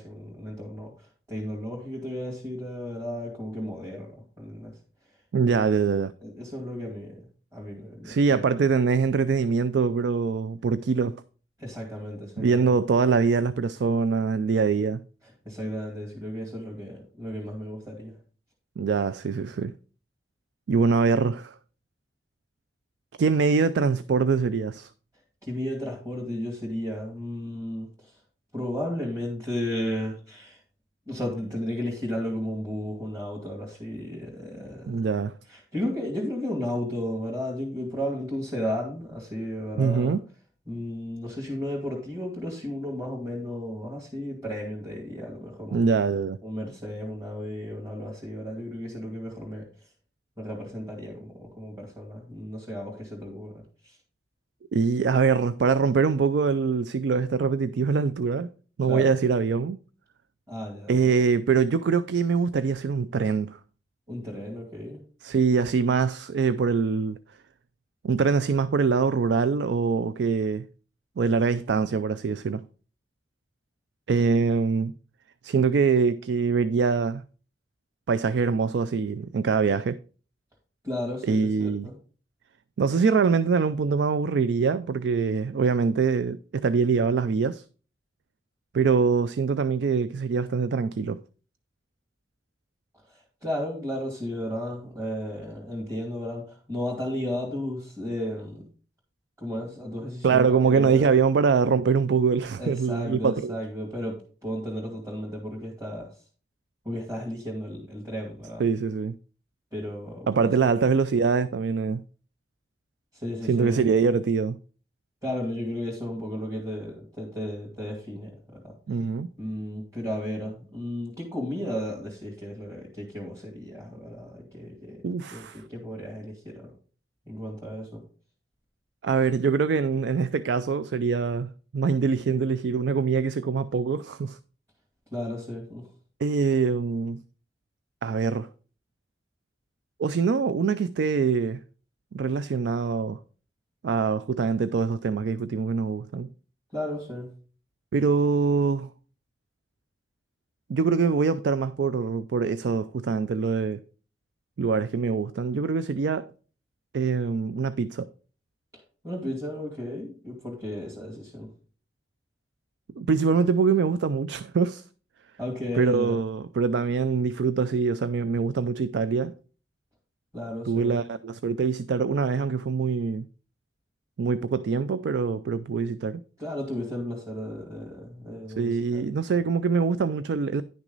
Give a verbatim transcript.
en un entorno tecnológico, te voy a decir la verdad, como que moderno, ¿entendés? Ya, ya, ya, ya. E- Eso es lo que a mí, a mí me, me- Sí, aparte tenés entretenimiento, pero por kilo, Exactamente, viendo exactamente. toda la vida de las personas, el día a día. Exactamente, sí, creo que eso es lo que, lo que más me gustaría. Ya, sí, sí, sí. Y bueno, a ver, ¿qué medio de transporte serías? ¿Qué medio de transporte yo sería? Mm, probablemente, o sea, te- tendría que elegir algo como un bus, un auto, algo así. eh. Ya. Yo creo que, yo creo que un auto, ¿verdad? Yo creo que probablemente un sedán, así, ¿verdad? Ujú. Mm, no sé si uno deportivo, pero sí uno más o menos así, premium, te diría. A lo mejor Ya, un, ya, ya. un Mercedes, un Audi, o algo así, ¿verdad? Yo creo que eso es lo que mejor me, me representaría como, como persona. No sé a vos qué se te ocurre. Y a ver, para romper un poco el ciclo este repetitivo a la altura, no voy a Claro. decir avión, Ah, ya, ya. eh, pero yo creo que me gustaría hacer un tren. Un tren, ok. Sí, así más eh, por el... Un tren así más por el lado rural o, o que... o de larga distancia, por así decirlo. Em, Siento que, que vería paisajes hermosos así en cada viaje. Claro, sí, es Y cierto. no sé si realmente en algún punto me aburriría, porque obviamente estaría ligado a las vías, pero siento también que, que sería bastante tranquilo. Claro, claro, sí, ¿verdad? Eh, entiendo, ¿verdad? No va tan ligado a tus, eh, ¿cómo es? A tus Claro, decisiones como que no dije anteriores. avión para romper un poco el, el, el Exacto, patrón. exacto, pero puedo entenderlo totalmente porque estás, porque estás eligiendo el, el tren, ¿verdad? Sí, sí, sí. Pero, pero Aparte las sí, altas velocidades también eh, sí, sí, siento que sí. sería divertido. Claro, yo creo que eso es un poco lo que te, te, te, te define, ¿verdad? Ujú. Mm, pero a ver, mm, ¿qué comida decís que, es lo que, que vos serías, ¿verdad? ¿Qué, qué, qué, qué- Uf. qué podrías elegir en cuanto a eso? A ver, yo creo que en, en este caso sería más inteligente elegir una comida que se coma poco. Claro, sí. Eh, a ver, o si no, una que esté relacionado a justamente todos esos temas que discutimos que nos gustan. Claro, sí. Pero yo creo que voy a optar más por, por eso, justamente lo de lugares que me gustan. Yo creo que sería eh, una pizza. Una pizza, ok. ¿Y por qué esa decisión? Principalmente porque me gusta mucho. Ok, ya. Pero, pero también disfruto así, o sea, me, me gusta mucho Italia. Claro, sí. Tuve la, la suerte de visitar una vez, aunque fue muy, muy poco tiempo, pero, pero pude visitar. Claro, tuviste el placer de, de- de- de visitar. Sí, no sé, como que me gusta mucho el, el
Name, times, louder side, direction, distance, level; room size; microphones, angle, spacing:
voice 1, 0.0-4.8 5.5-5.6 6.2-8.4 11.6-12.8 15.2-18.2 25.4-28.2 28.5-30.6 31.1-35.0 35.5-40.2 40.7-45.9 46.4-49.7 50.4-54.0 58.9-59.1 60.5-61.0 64.1-65.0 80.8-82.0 93.0-98.6 99.4-101.1 102.6-106.1 106.8-108.6 109.7-110.7 113.1-113.8 115.2-118.7 119.4-125.0 125.3-126.7 127.3-128.0 135.1-135.9 146.7-147.3 158.7-161.5 165.4-166.2 170.3-171.0 176.4-179.1, left 1 dB, 20° right, 2.3 m, -34 dB
voice 2, 5.3-6.1 8.0-11.2 12.4-15.0 18.8-19.7 20.7-21.6 23.2-24.9 34.9-35.3 39.8-40.2 45.7-46.4 54.7-58.5 58.8-59.8 60.9-63.6 65.2-67.2 68.0-70.7 71.2-72.6 74.1-74.9 75.4-77.2 78.1-80.0 81.3-81.9 82.8-87.6 88.7-91.2 100.2-103.5 108.6-109.2 110.3-112.0 113.5-114.6 118.9-119.3 125.0-125.6 129.0-134.4 136.2-137.2 138.0-138.5 140.0-141.6 142.1-143.2 143.8-146.3 147.9-148.9 150.7-153.8 154.6-156.3 156.9-158.1 163.0-164.9 165.7-169.3 170.7-173.3 174.2-176.2 178.6-180.6, right 5 dB, 80° right, 0.4 m, -24 dB
10.5 x 6.0 x 3.9 m
head